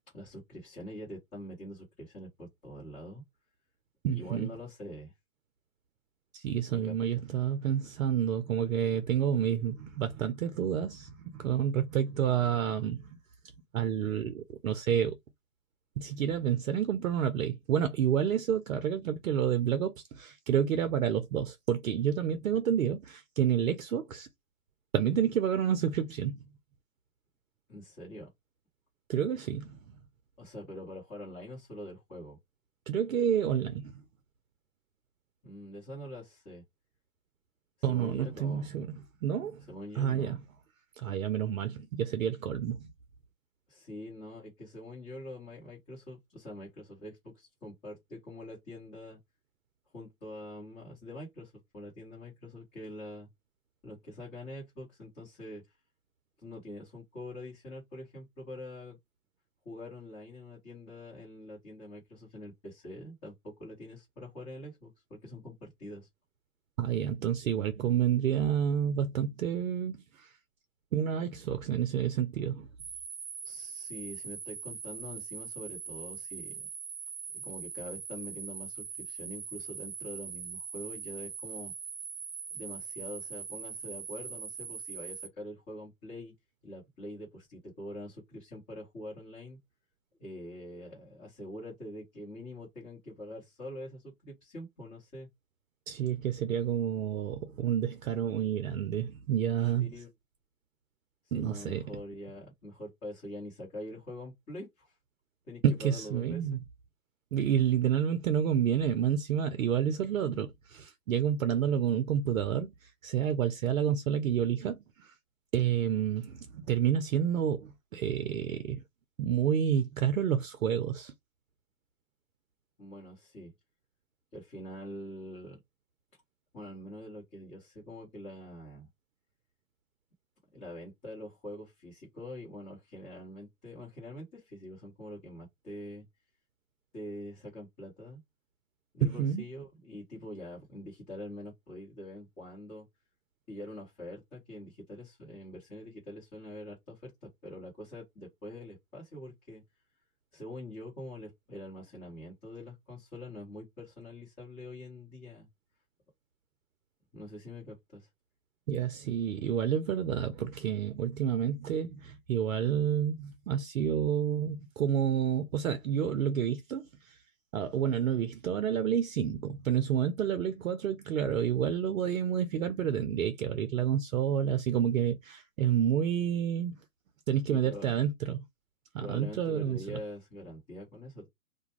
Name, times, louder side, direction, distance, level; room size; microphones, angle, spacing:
voice 1, 0.1-3.2 4.1-5.1 6.7-6.9 25.0-25.3 27.7-28.3 30.4-32.4 35.4-36.6 37.9-38.7 39.7-40.4 43.7-49.2 49.9-53.3 53.8-55.8 56.4-59.0 59.6-66.1 73.4-76.7 77.3-81.7 82.5-86.3 86.6-89.6 90.2-95.3 99.8-100.1 101.3-104.9 105.5-106.6 122.8-123.5 124.3-125.6 126.5-128.9 130.5-136.0 136.9-138.2 138.9-142.9 143.5-149.6 150.3-155.5 157.1-158.1 177.5-178.0 179.0-181.3, left 1 dB, 15° left, 1.1 m, -45 dB
voice 2, 4.0-4.5 6.3-13.0 13.7-15.2 16.0-24.3 24.9-26.4 29.1-29.8 32.9-33.9 37.8-39.6 40.0-40.4 41.0-42.9 66.8-70.3 70.9-72.7 95.9-99.9 101.3-101.8 105.6-106.6 107.3-115.1 115.5-118.8 119.2-121.1 139.0-139.4 158.7-167.2 167.5-176.8 177.3-178.4 178.9-180.0, right 9 dB, 65° right, 0.6 m, -29 dB
sound 1, 72.8-85.3, right 6 dB, 25° right, 0.7 m, -41 dB
2.4 x 2.2 x 3.0 m
hypercardioid pair, 145°, 44 cm